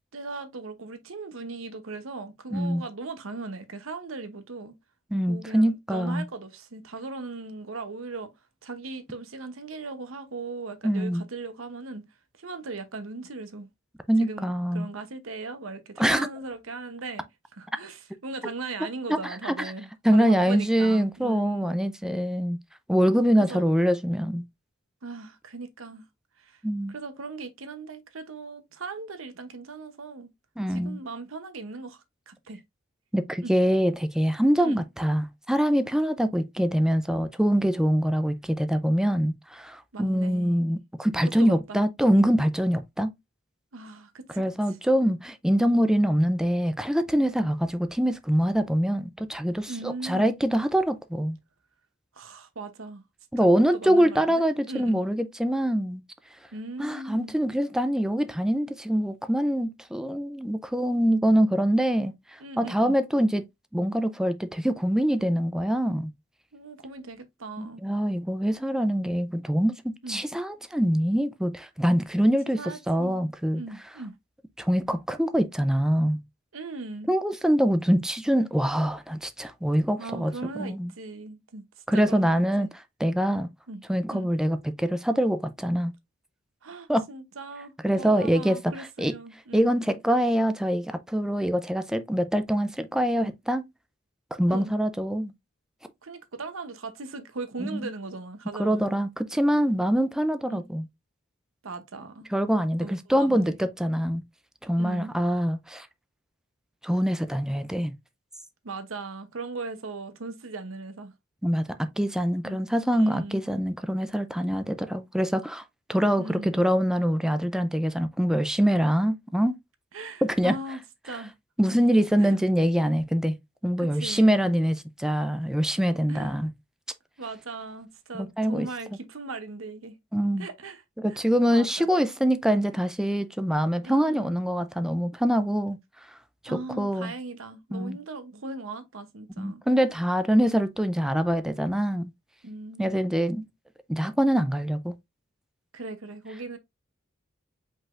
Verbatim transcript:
대사도 그렇고 우리 팀 분위기도 그래서 음, 그거가 너무 당연해. 그 사람들이 모두 음, 뭐 그냥 너나 그니까, 할 것 없이 다 그러는 거라 오히려 자기 좀 시간 챙기려고 하고 약간 여유 음, 가지려고 하면은 팀원들이 약간 눈치를 줘. 지금 그니까. 그런 거 하실 때예요? 막 이렇게 장난스럽게 하는데 뭔가 장난이 아닌 거잖아, 다들. 다들 장난이 바쁘니까. 아니지. 그럼, 음. 아니지. 월급이나 잘 그래서 올려주면. 아, 그니까. 음, 그래서 그런 게 있긴 한데 그래도 사람들이 일단 괜찮아서 지금 음. 마음 편하게 있는 것 같- 같아. 근데 그게 되게 함정 응, 같아. 사람이 편하다고 있게 되면서 좋은 게 좋은 거라고 있게 되다 보면, 맞네. 음, 그 끝도 발전이 없다. 없다? 또 은근 발전이 없다? 아, 그치, 그래서 그치. 좀 인정머리는 없는데 칼 같은 회사 가가지고 팀에서 근무하다 보면 또 자기도 쑥 음, 자라있기도 하더라고. 하, 맞아. 진짜 그러니까 어느 그것도 맞는 쪽을 말인데? 따라가야 될지는 응, 모르겠지만, 응. 아, 음, 아무튼 그래서 나는 여기 다니는데 지금 뭐 그만둔 뭐 그건 거는 그런데 응, 아, 응, 응. 다음에 또 이제 뭔가를 구할 때 되게 고민이 되는 거야. 음, 고민 되겠다. 야, 이거 회사라는 게 이거 너무 좀 응, 치사하지 않니? 그, 난 그런 일도 치사하지. 있었어. 그 응, 응, 종이컵 큰 거 있잖아. 응. 큰 거 쓴다고 눈치 준, 와, 나 진짜 어이가 아, 그런 회사 없어가지고. 있지. 진- 진짜 그래서 그런 거 나는 있지. 내가 응, 응. 종이컵을 내가 백 개를 사들고 갔잖아. 진짜? 그래서 와, 얘기했어. 이, 그랬으면. 이건 응, 제 거예요. 저 이, 앞으로 이거 제가 쓸, 몇 달 동안 쓸 거예요. 했다? 금방 응. 사라져. 그니까 그 다른 사람도 같이 쓰 거의 음, 공용되는 거잖아. 가져가면. 그러더라. 그치만 마음은 응, 편하더라고. 맞아. 별거 아닌데. 너무 그래서 또 한 번 부담. 느꼈잖아. 정말, 응, 아, 좋은 회사 다녀야 돼. 맞아. 그런 거에서 돈 쓰지 않는 회사. 맞아. 아끼지 않는 그런 사소한 거 응, 아끼지 않는 그런 회사를 다녀야 되더라고. 그래서 돌아오, 그렇게 응. 돌아온 날은 우리 아들들한테 얘기하잖아. 공부 열심히 해라. 어? 그냥 아, 진짜. 무슨 일이 있었는지는 얘기 안 해. 근데 공부 열심히 그치. 해라, 니네 진짜. 열심히 해야 된다. 맞아. 뭐 진짜 살고 정말 있어. 깊은 말인데, 이게. 음. 그러니까 지금은 맞아. 쉬고 있으니까 이제 다시 좀 마음의 평안이 응. 오는 것 같아. 너무 편하고 아, 좋고. 다행이다. 너무 음. 힘들어. 고생 많았다, 진짜. 근데 다른 회사를 또 이제 알아봐야 되잖아. 그래서 음. 이제, 이제 학원은 안 가려고. 그래, 그래. 거기는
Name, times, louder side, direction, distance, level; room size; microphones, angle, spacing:
voice 1, 0.1-4.8 5.3-8.3 8.6-12.0 12.4-13.7 14.2-17.3 17.6-21.7 23.4-23.6 25.0-26.0 26.4-26.6 26.9-30.3 30.7-32.6 33.4-33.5 34.6-34.8 39.9-40.6 41.4-41.8 43.7-44.4 49.7-50.4 52.2-53.0 53.4-55.0 56.5-57.4 62.4-62.9 66.5-67.9 70.0-70.2 72.6-73.2 73.5-74.1 76.5-77.1 80.0-81.6 81.9-82.7 83.7-83.8 84.1-84.3 86.6-89.7 94.5-94.7 96.0-98.9 100.5-100.7 101.6-102.3 102.8-103.6 104.8-105.1 108.6-111.1 112.4-112.6 112.9-113.4 116.2-116.6 119.9-121.3 121.8-122.4 123.8-124.5 126.1-126.3 127.2-129.9 130.4-130.8 131.1-131.2 131.5-131.9 133.8-134.3 136.5-139.6 142.4-143.0 145.7-146.6, right 3 dB, 80° right, 0.9 m, -38 dB
voice 2, 2.5-2.8 5.1-6.3 10.8-11.2 14.1-14.9 16.0-16.3 19.1-19.7 20.0-22.6 22.9-24.4 26.6-26.9 30.6-31.0 33.1-43.1 44.4-51.4 53.3-56.0 56.8-63.5 63.7-66.1 67.6-73.6 74.6-76.2 77.1-80.9 81.9-82.7 83.0-83.5 83.9-85.9 86.9-87.1 87.8-89.1 89.5-93.6 94.4-95.3 97.6-97.9 98.6-100.9 102.3-104.2 104.6-105.9 106.8-107.9 111.4-115.6 115.9-119.6 120.2-120.6 121.6-123.4 123.6-126.5 128.1-128.7 130.1-130.5 131.0-135.8 136.4-137.1 137.7-138.0 139.4-142.1 142.8-143.5 143.9-144.9, equal, 5° right, 0.4 m, -24 dB
5.1 x 3.9 x 2.5 m
head